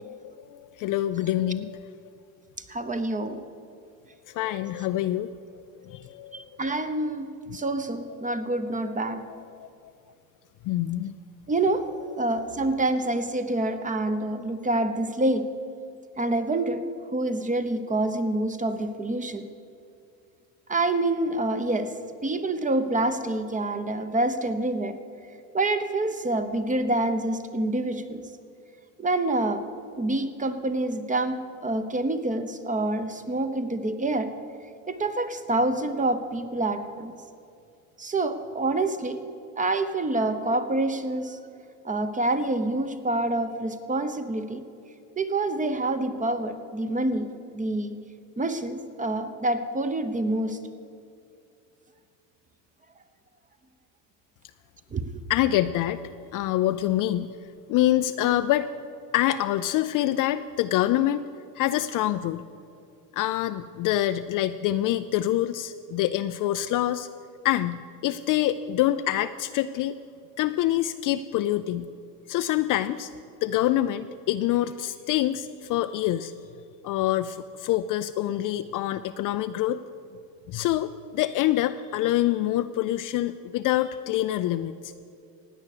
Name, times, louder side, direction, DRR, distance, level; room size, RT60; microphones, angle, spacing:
voice 1, 0.1-1.9 4.4-5.3 5.9-6.4 7.5-7.6 8.8-8.9 10.6-11.1 55.3-56.0 56.3-57.3 57.7-58.7 59.1-61.2 61.6-62.4 63.1-67.1 67.4-69.9 70.4-71.9 72.3-73.1 73.4-76.3 76.8-79.8 80.5-84.7, left 13 dB, 45° left, 11 dB, 0.4 m, -26 dB
voice 2, 2.6-3.4 6.3-9.2 11.5-11.9 12.2-15.5 16.2-16.8 17.1-19.5 20.7-21.9 22.2-25.0 25.5-28.2 29.0-29.7 30.0-34.3 34.9-37.1 38.0-39.2 39.6-41.4 41.8-44.6 45.2-48.0 48.4-50.6 54.9-55.2, right 2 dB, 15° right, 10 dB, 0.9 m, -27 dB
16.0 x 9.5 x 6.7 m, 2.5 s
supercardioid pair, 100°, 49 cm